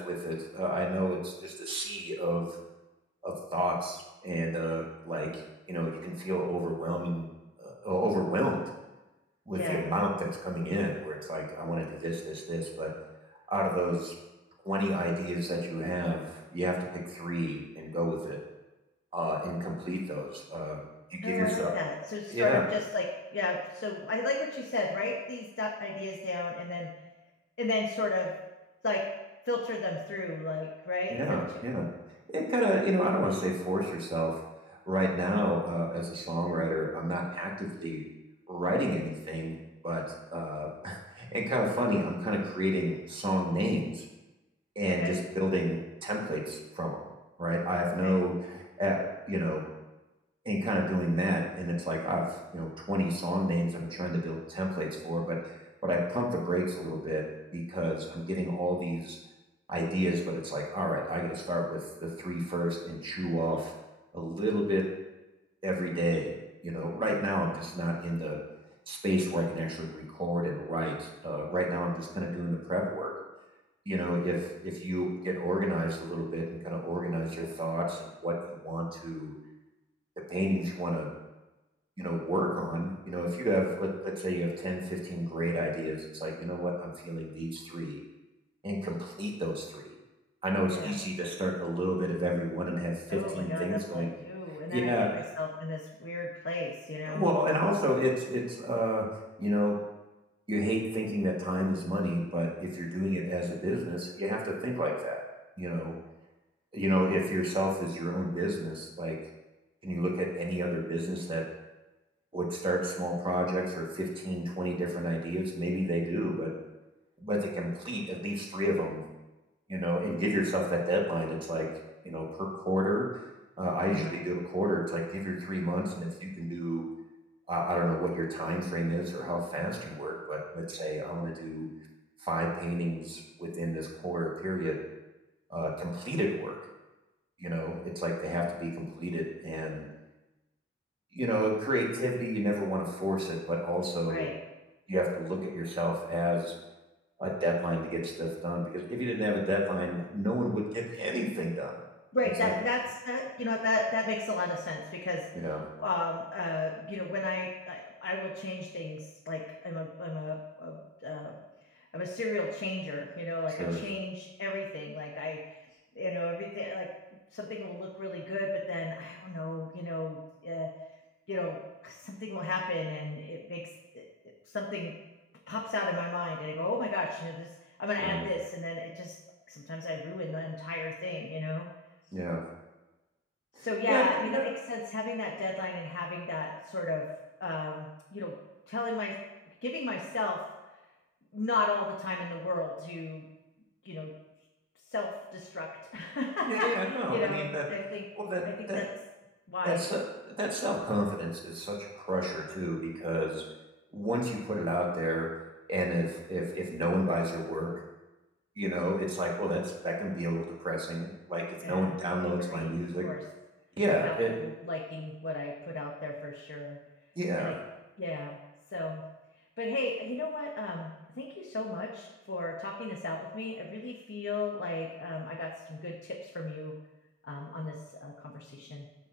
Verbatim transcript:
with it. Uh, I know it's just a sea of of thoughts, and uh, like you know, you can feel overwhelming, uh, overwhelmed with the Yeah. amount that's coming in. Where it's like, I want to do this, this, this, but out of those twenty ideas that you have, you have to pick three and go with it, uh, and complete those. Uh, you give I like yourself, that. So sort of yeah, just like, yeah. So I like what you said. Write these dot ideas down, and then and then sort of like filter them through, like right. yeah, Don't you? yeah. And kind of, you know, I don't want to say force yourself. Right now, uh, as a songwriter, I'm not actively writing anything, but uh, and kind of funny, I'm kind of creating song names and Okay. just building templates from them, right? I have Okay. no, uh, you know, and kind of doing that, and it's like I've, you know, twenty song names I'm trying to build templates for, but but I pump the brakes a little bit because I'm getting all these ideas, but it's like, all right, I gotta start with the three first and chew off a little bit every day. You know, right now I'm just not in the space where I can actually record and write. Uh, right now I'm just kind of doing the prep work. You know, if if you get organized a little bit and kind of organize your thoughts and what you want to, the paintings you want to, you know, work on. You know, if you have, let, let's say you have ten, fifteen great ideas, it's like, you know what, I'm feeling these three and complete those three. I know it's Yeah. easy to start a little bit of every one and have Oh my fifteen God, things that's what I going. do. And then I get Yeah. myself in this weird place, you know? Well, and also it's it's uh you know, you hate thinking that time is money, but if you're doing it as a business, you have to think like that. You know, you know, if yourself is your own business, like, can you look at any other business that would start small projects or fifteen, twenty different ideas? Maybe they do, but but to complete at least three of them, you know, and give yourself that deadline. It's like, you know, per quarter. Uh, I usually do a quarter. It's like give your three months, and if you can do, uh, I don't know what your time frame is or how fast you work, but let's say I'm going to do five paintings within this quarter period, uh, completed work. You know, it's like they have to be completed, and you know, creativity. You never want to force it, but also Right. you have to look at yourself as a deadline to get stuff done. Because if you didn't have a deadline, no one would get anything done. Right. It's like, That that's that. You know that that makes a lot of sense because you know, um, uh, you know when I, I I will change things like I'm a I'm a, a uh, I'm a serial changer. You know, like I sure, change everything. Like I, you know, everything like something will look really good, but then I don't know. You know, uh, you know something will happen and it makes it, it- something pops out in my mind and I go, oh my gosh, you know this. I'm gonna add sure, this, and then it just sometimes I ruin the entire thing. You know. yeah, So yeah, yeah, I mean that makes sense. Having that deadline and having that sort of, um, you know, telling my, giving myself not all the time in the world to, you know, self-destruct. yeah, yeah. No, You I know, mean I that. think Well, I that think that that's wise. That's that self confidence is such a crusher too, because once you put it out there, and if if if no one buys your work, you know, it's like, well, that's that can be a little depressing. Like if no one Yeah, I downloads my agree, of music, course. yeah, Without people it, liking what I put out there for sure. And yeah, I, yeah, so, but hey, you know what? Um, thank you so much for talking this out with me. I really feel like um, I got some good tips from you um, on this uh, conversation.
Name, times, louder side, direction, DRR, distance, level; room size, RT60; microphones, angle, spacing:
voice 1, 0.0-2.5 3.2-5.4 5.7-7.3 7.6-8.6 9.5-12.9 13.5-14.1 14.6-16.7 17.1-18.4 19.1-20.8 21.1-21.7 22.3-22.6 31.1-31.9 32.3-34.4 34.7-38.0 38.5-39.6 39.8-40.0 40.3-44.0 44.7-47.0 47.4-49.6 50.4-55.4 55.8-57.2 57.5-59.2 59.7-63.7 64.1-64.8 65.6-66.3 66.6-68.4 68.9-73.1 73.9-79.3 80.3-81.1 82.0-88.0 88.6-89.9 90.4-94.1 94.5-95.2 97.1-99.0 99.4-99.8 100.5-105.2 105.6-105.9 106.7-109.1 109.8-111.4 112.3-116.5 117.2-119.0 119.7-121.6 122.0-123.1 123.6-126.8 127.5-131.7 132.2-134.7 135.5-136.5 137.4-139.9 141.1-144.2 144.9-146.5 147.2-151.7 152.4-152.5 155.4-155.6 163.6-163.8 178.0-178.2 182.1-182.4 183.5-184.4 196.5-197.6 198.2-198.4 198.7-198.8 199.6-203.4 203.9-205.3 205.7-207.7 208.6-213.0 213.8-214.3 217.2-217.5, equal, 30° right, 0 dB, 1.3 m, -31 dB
voice 2, 9.5-9.9 21.2-26.9 27.6-28.3 28.8-29.0 29.4-31.4 44.9-45.2 48.0-48.2 67.1-67.5 90.7-91.0 93.1-97.2 107.0-107.3 123.9-124.2 144.0-144.3 152.1-155.5 155.8-161.3 161.9-165.6 166.0-166.9 167.3-170.7 171.3-173.7 173.9-174.0 174.5-174.9 175.5-177.5 177.8-179.1 179.5-181.7 183.6-187.1 187.4-188.3 188.7-189.2 189.6-190.4 191.3-193.2 193.8-194.1 194.9-198.0 198.4-198.9 199.5-199.8 211.6-212.7 213.0-213.2 213.9-216.8 217.4-217.6 218.0-218.4 218.7-219.0 219.6-226.7 227.2-228.9, left 2 dB, 70° left, -1 dB, 0.8 m, -34 dB
9.9 x 6.8 x 2.5 m, 1.0 s
head